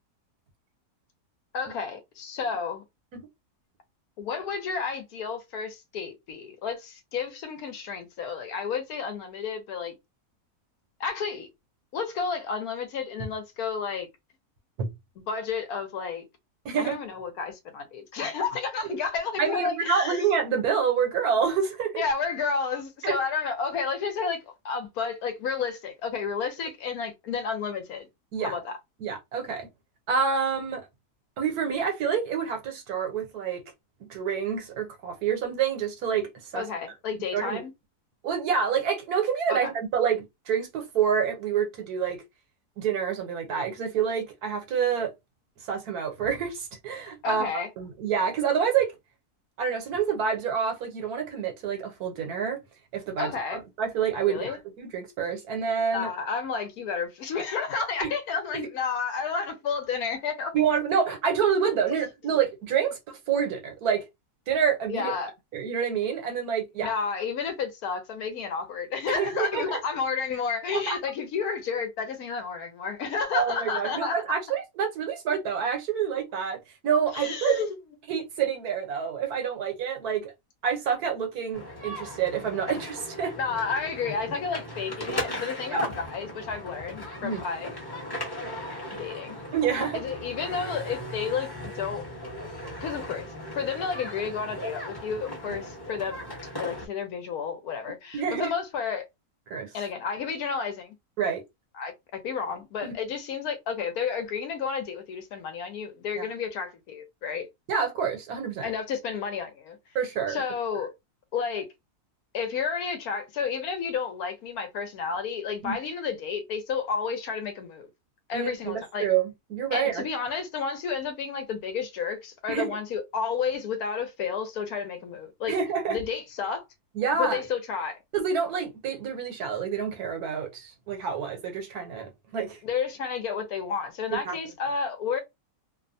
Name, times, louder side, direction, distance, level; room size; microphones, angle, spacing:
voice 1, 1.5-2.8 4.2-9.9 11.0-11.5 11.9-14.1 15.2-16.2 16.8-20.2 22.0-28.1 28.4-28.8 36.5-37.7 39.5-39.7 47.2-47.7 53.2-53.6 54.3-54.6 55.9-60.5 61.9-62.0 64.9-65.3 66.8-74.2 77.1-77.7 83.4-87.7 88.9-89.4 89.9-92.1 92.8-93.3 93.5-96.2 96.6-99.1 99.7-100.9 101.7-107.5 108.6-109.8 110.3-110.9 111.3-111.7 112.3-117.9 118.3-119.1 119.7-125.5 125.9-126.6 127.2-128.0 132.6-135.2, left 6 dB, 70° left, 1.2 m, -31 dB
voice 2, 16.6-17.0 18.8-19.0 19.4-22.0 23.0-23.1 28.3-28.6 29.0-29.7 30.1-30.8 31.4-33.6 34.0-36.6 37.3-37.6 38.2-42.2 42.8-45.1 45.7-47.5 47.8-48.9 49.6-52.6 52.9-56.1 58.0-58.1 58.5-58.6 60.5-64.0 64.5-65.1 65.5-66.9 69.1-69.8 70.7-71.0 73.3-76.6 76.8-77.6 78.1-80.3 80.6-83.4 85.7-85.8 87.2-87.4 89.5-90.0 98.1-98.5 99.5-99.7 101.2-101.4 102.8-102.9 106.2-106.3 107.7-108.7 109.9-110.4 115.6-115.8 118.3-120.0 122.5-122.8 125.5-126.0 126.9-127.4 128.1-132.6 134.1-134.4, right 7 dB, 75° right, 1.3 m, -27 dB
sound 1, 81.5-96.9, equal, 20° left, 0.9 m, -37 dB
2.9 x 2.1 x 2.5 m
omnidirectional pair, 1.7 m